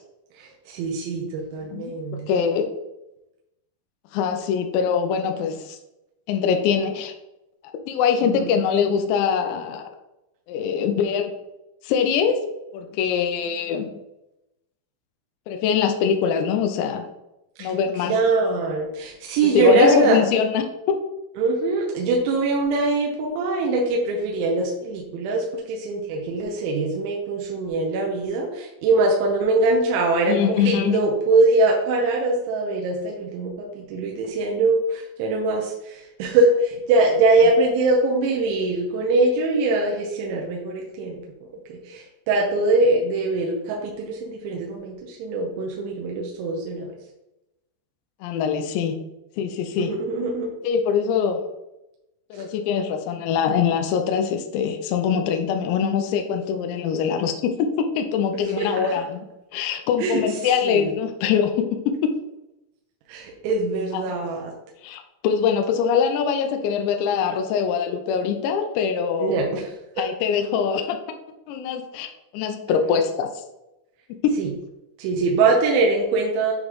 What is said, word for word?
Sí, sí, totalmente. Porque, ajá, sí, pero bueno, pues entretiene. Digo, hay gente que no le gusta eh, ver series porque prefieren las películas, ¿no? O sea, no ver más. Claro. Pues Sí, yo digo, la eso verdad, funciona. ujú, yo tuve una época en la que prefería las películas porque sentía que las series me consumían la vida y más cuando me enganchaba era como que Ujú. no podía parar hasta ver hasta el último capítulo y decía, no, ya no más. Ya, ya he aprendido a convivir con ello y a gestionar mejor el tiempo. Como que trato de, de ver capítulos en diferentes momentos y no consumírmelos todos de una vez. Ándale, sí, sí, sí, sí. Sí, por eso, pero sí tienes razón, en la, en las otras, este, son como treinta mi- bueno, no sé cuánto duren los de la Rosa, como que de una hora, ¿no? Con comerciales, Sí, ¿no? Pero, es ah, verdad. pues bueno, pues ojalá no vayas a querer ver la Rosa de Guadalupe ahorita, No. pero ahí te dejo unas, unas propuestas. Sí, sí, sí. Voy a tener en cuenta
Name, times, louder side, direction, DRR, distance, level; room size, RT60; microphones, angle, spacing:
voice 1, 0.4-2.3 8.2-8.5 17.6-17.7 18.1-20.2 21.4-41.2 41.7-46.9 49.8-50.5 52.3-52.5 58.6-58.9 60.0-60.2 60.6-60.9 63.1-64.5 69.2-69.6 74.4-74.5 75.0-76.5, right 2 dB, 80° right, 0 dB, 3.0 m, -22 dB
voice 2, 2.1-2.7 4.1-5.8 6.3-7.1 7.9-9.9 10.5-11.3 11.8-12.4 12.7-13.9 15.5-17.1 17.6-18.2 19.5-20.9 30.3-31.0 48.2-49.0 49.4-49.9 50.6-51.4 52.3-59.3 59.5-61.9 63.9-64.0 64.8-69.3 70.0-71.0 71.5-73.3, left 7 dB, 90° left, 6 dB, 2.5 m, -23 dB
9.0 x 3.7 x 3.2 m, 0.93 s
omnidirectional pair, 5.8 m